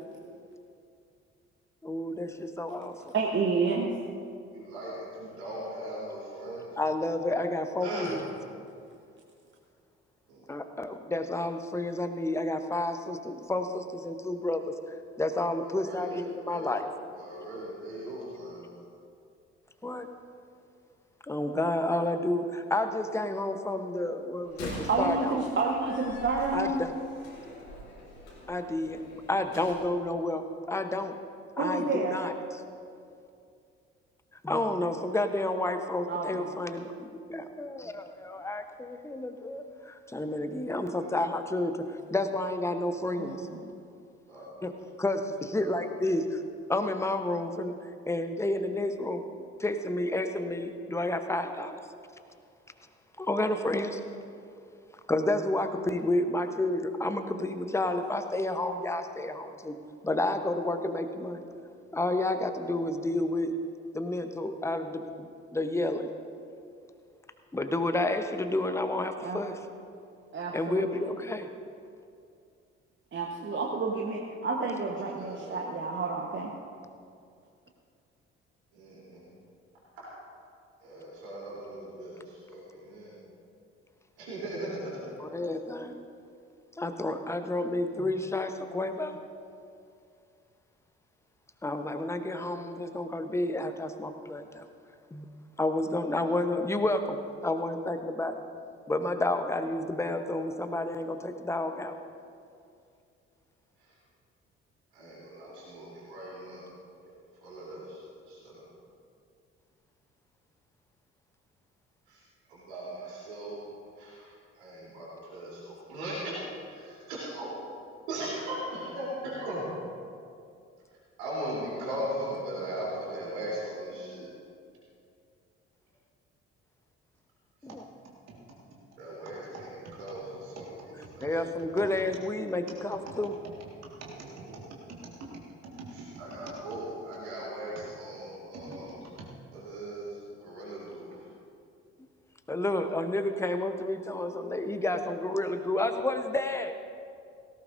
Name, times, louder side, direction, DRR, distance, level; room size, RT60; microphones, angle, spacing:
voice 1, 1.8-2.9 6.8-8.2 10.5-14.7 15.2-16.9 19.8-20.1 21.3-25.4 26.5-26.9 28.5-29.0 29.3-31.2 31.6-32.6 34.4-43.5 44.6-44.7 45.0-46.4 46.7-49.2 49.6-51.7 53.2-54.0 55.1-59.8 60.0-61.4 61.9-63.6 63.9-66.1 67.5-69.6 70.5-71.5 85.2-86.0 86.8-89.2 91.6-94.7 95.1-95.3 95.6-98.4 98.9-102.0 127.6-127.8 131.2-133.4 138.7-138.8 142.5-146.7, left 2 dB, 10° left, 8 dB, 1.0 m, -30 dB
voice 2, 3.1-3.9 24.7-26.8 31.6-32.2 36.1-36.5 43.2-43.6 69.2-69.4 70.3-71.0 73.1-76.5, right 4 dB, 35° right, 0 dB, 1.3 m, -30 dB
voice 3, 4.5-6.7 7.8-8.2 10.3-10.4 15.6-16.7 17.1-18.7 40.9-41.2 44.3-44.7 45.6-45.8 74.9-75.7 78.7-79.2 80.0-80.1 80.8-83.2 84.2-85.0 104.9-106.6 107.4-108.0 108.3-108.6 112.1-112.2 112.5-113.6 114.0-116.4 116.7-117.5 118.1-119.6 121.2-124.3 129.0-131.4 134.0-134.6 135.9-139.1 139.5-141.3, right 1 dB, 70° right, -6 dB, 3.5 m, -39 dB
Slam, 24.4-29.8, left 1 dB, 70° left, 2.6 m, -44 dB
sound 1, 127.7-137.2 137.7-139.3 140.0-140.1 140.9-141.2, right 3 dB, 50° right, 1.9 m, -46 dB
17.5 x 17.5 x 2.7 m, 2.4 s
figure-of-eight pair, 45°, 34 cm